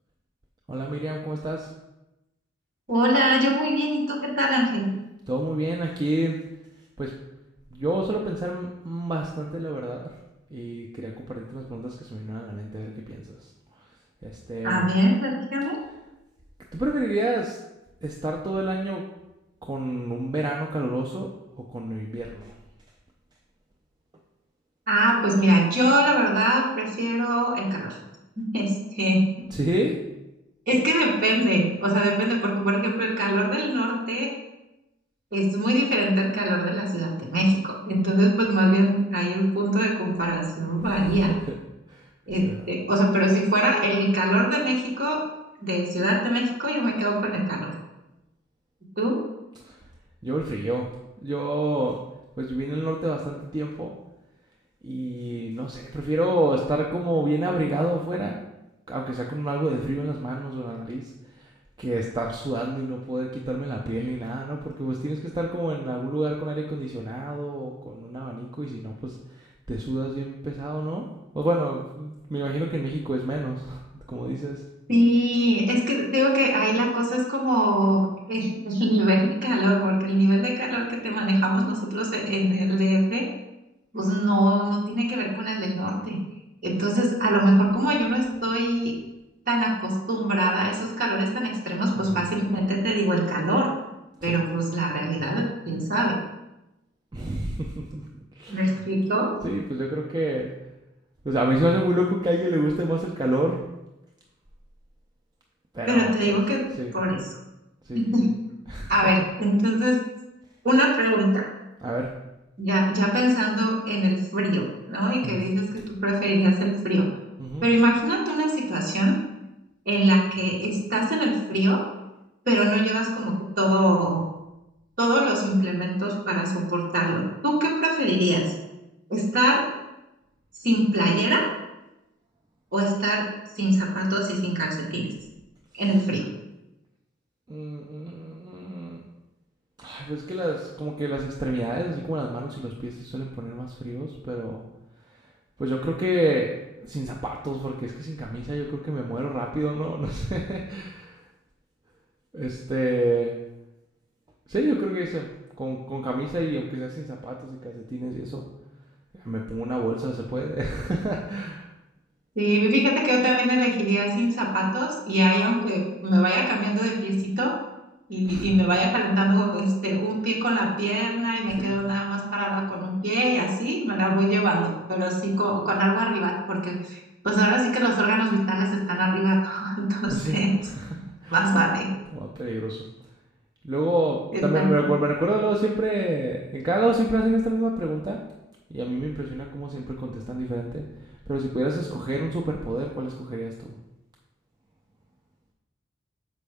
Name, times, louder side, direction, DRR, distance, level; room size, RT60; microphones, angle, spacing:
voice 1, 0.7-1.7 5.3-6.4 7.0-7.1 7.7-10.2 10.5-13.5 14.2-14.9 16.7-17.6 18.0-19.0 19.6-21.3 21.7-22.6 29.5-30.0 41.5-41.6 41.9-42.1 42.4-42.7 49.6-49.8 50.2-50.9 51.2-52.0 52.4-53.9 54.8-58.4 58.9-61.1 61.4-61.5 61.8-71.1 71.3-74.6 91.9-92.2 94.2-94.4 97.1-98.1 98.3-98.8 99.4-100.5 101.2-103.6 105.7-106.4 106.8-107.0 107.8-108.1 108.7-109.3 111.8-112.1 115.2-115.4 117.4-117.7 137.5-139.0 139.8-144.6 145.6-151.2 152.3-153.4 154.5-155.3 155.6-158.5 159.1-161.7 168.2-168.6 171.5-171.8 180.1-181.6 182.1-182.9 183.6-188.2 188.7-193.7, right 1 dB, 20° right, 0 dB, 0.4 m, -28 dB
voice 2, 2.9-4.9 14.6-15.8 24.9-28.0 28.4-29.2 30.7-34.3 35.3-41.3 42.3-45.2 45.6-47.7 49.0-49.2 74.9-83.2 83.9-86.2 86.6-88.9 89.5-93.7 94.2-96.1 98.5-99.3 105.9-106.7 106.9-107.2 107.9-108.3 108.9-110.0 110.6-111.5 112.6-117.1 117.6-119.1 119.8-121.8 122.4-124.2 125.0-128.4 129.1-129.6 130.6-131.4 132.7-133.2 133.5-135.1 135.7-136.2 162.3-167.6 168.1-177.0 177.2-180.5 181.3-181.9 184.3-184.7, right 1 dB, 45° right, -3 dB, 1.4 m, -23 dB
6.3 x 5.2 x 3.4 m, 0.93 s
head